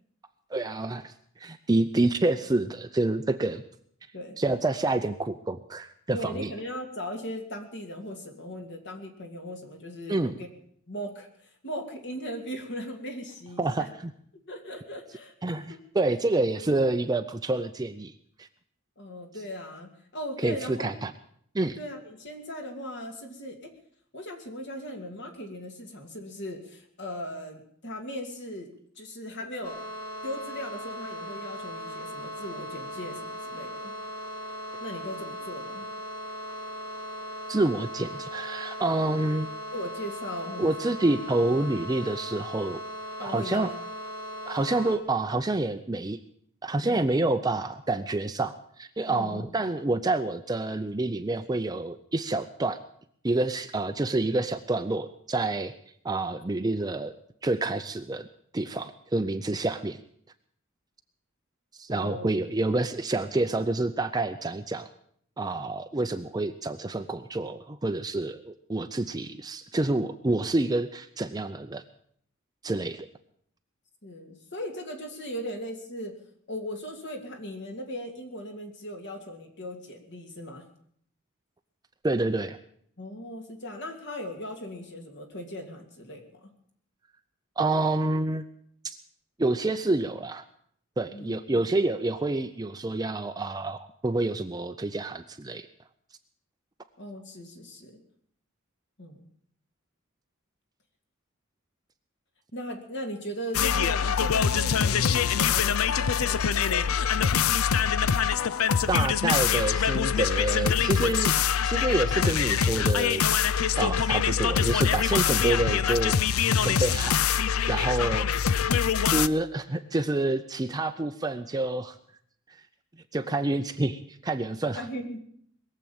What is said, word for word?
对啊，的的确是的，就是这个对，需要再下一点苦功这对方面。你可能要找一些当地人或什么，或你的当地朋友或什么，就是嗯，给 mock mock interview 让练习一下。对，这个也是一个不错的建议，哦，对啊，哦，可以对，然后试看看。嗯，对啊，你现在的话是不是？哎，我想请问一下，像你们 marketing 的市场是不是？呃，他面试就是还没有丢资料的时候，他也会要求你写什么自我简介什么之类的，那你都怎么做呢？自我检查。嗯，自我介绍或者我自是己投履历的时候，好像都会吗？好像都啊、好像也没，好像也没有吧，感觉上，呃，嗯但我在我的履历里面会有一小段，一个呃，就是一个小段落在啊、履历的最开始的地方，就是名字下面，然后会有有个小介绍，就是大概讲一讲啊、为什么会找这份工作，或者是我自己就是我我是一个怎样的人之类的。是，所以这个就是有点类似，我、我说，所以他你们那边英国那边只有要求你丢简历是吗？对对对。哦，是这样。那他有要求你写什么推荐函之类的吗？嗯，有些是有啊，对，有有些也也会有说要啊、会不会有什么推荐函之类的？哦，是是是，嗯，那那你觉得如 Idiot. 果一 The 个 world just turned to shit and you've been a major participant in it. And the people who stand in the planet's defense are 大 viewed as 概的 misfits, 心 rebels, 得，其 misfits, and 实 delinquents. 其实也是跟你说 I 的 ain't no anarchist 啊、or 差不 communist, I 多，就 just 是 want 打线 everyone to 很 be 多的 happy, and 就 that's just me being 准备 honest. 好，Easily 然 pleased, 后 I promise. We're all one. 就是就是其他部分就就看运气看缘分了。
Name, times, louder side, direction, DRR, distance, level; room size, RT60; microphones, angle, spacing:
voice 1, 0.5-1.1 1.4-3.6 4.4-6.5 10.1-10.4 13.6-14.1 15.4-18.1 18.4-18.5 20.4-21.1 21.5-21.8 37.5-39.5 40.6-42.8 43.2-43.7 44.5-46.2 46.6-52.8 53.2-55.7 56.0-57.1 57.4-58.3 58.5-60.0 61.8-64.9 65.4-71.8 72.6-73.1 82.0-82.6 87.6-88.4 89.4-90.4 91.0-93.8 94.0-95.7 108.9-111.3 111.6-113.2 113.7-117.2 117.7-118.3 119.0-122.0 123.1-124.8, right 2 dB, 20° right, 8 dB, 0.6 m, -28 dB
voice 2, 6.1-10.5 10.9-13.9 14.5-15.3 15.7-15.8 19.0-20.9 21.8-23.7 24.1-28.7 29.0-29.8 30.2-33.9 34.8-35.9 39.7-40.7 43.2-43.7 46.8-47.1 49.1-49.7 61.9-62.3 74.0-76.2 76.5-80.6 83.0-86.5 91.1-91.6 97.0-98.0 99.0-99.2 102.5-107.6 113.8-114.0 124.7-125.2, equal, 60° left, 3 dB, 2.8 m, -38 dB
sound 1, 29.6-45.0, equal, 20° left, 3.0 m, -38 dB
sound 2, 103.5-119.3, left 7 dB, 85° left, 0.5 m, -24 dB
21.0 x 7.6 x 8.6 m, 0.65 s
head